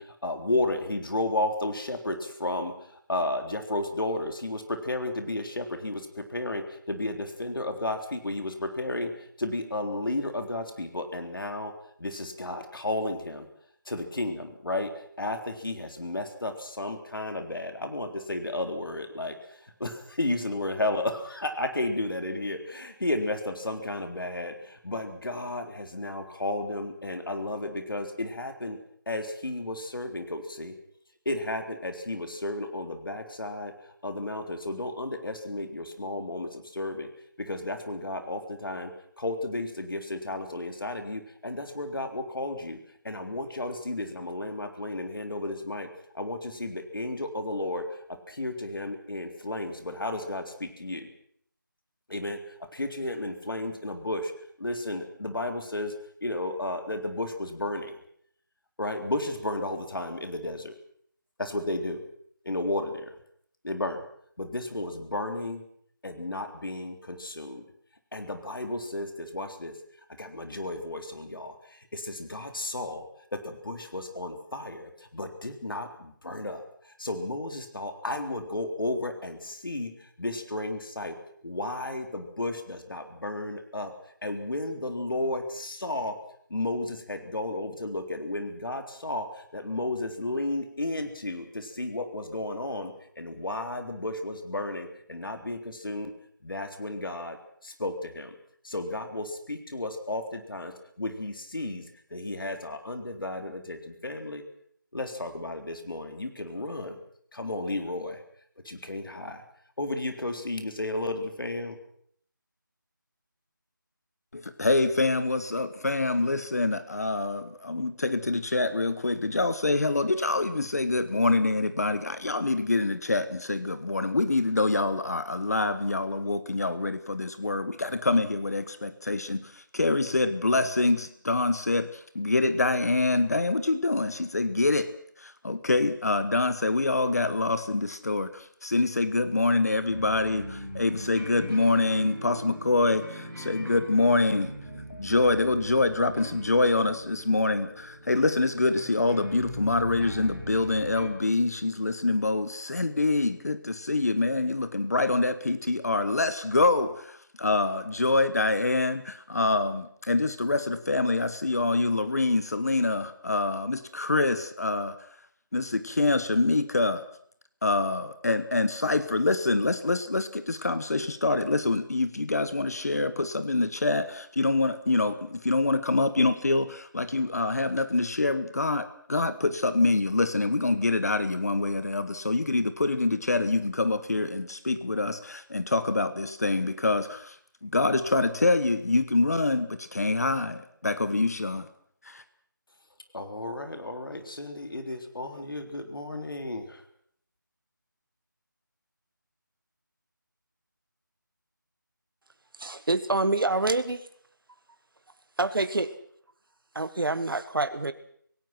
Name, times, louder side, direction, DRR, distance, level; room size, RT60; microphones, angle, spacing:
voice 1, 0.0-11.7 12.0-13.5 13.9-28.8 29.1-30.8 31.3-37.1 37.4-42.8 43.0-51.1 52.1-54.3 54.6-55.9 56.2-58.0 58.8-60.7 61.4-62.0 62.4-63.2 63.6-64.0 64.4-65.6 66.0-67.6 68.1-69.8 70.2-81.2 81.4-83.9 84.2-86.2 86.5-96.1 96.4-98.4 98.6-101.9 102.1-104.4 104.9-107.0 107.3-108.2 108.6-109.4 109.8-111.8 193.1-196.8, left 2 dB, 80° left, 6 dB, 3.7 m, -33 dB
voice 2, 114.3-131.9 132.1-134.9 135.2-164.9 165.5-167.0 167.6-187.4 187.6-191.7 192.0-192.2, left 3 dB, 50° left, 12 dB, 1.2 m, -25 dB
Western Bass, 139.9-151.1, equal, 10° right, 5.7 m, -40 dB
voice 3, 202.6-204.0 205.4-205.9 206.7-207.9, right 2 dB, 80° right, 11 dB, 1.4 m, -26 dB
27.0 x 17.5 x 6.1 m, 0.63 s
figure-of-eight pair, 175°, 11 cm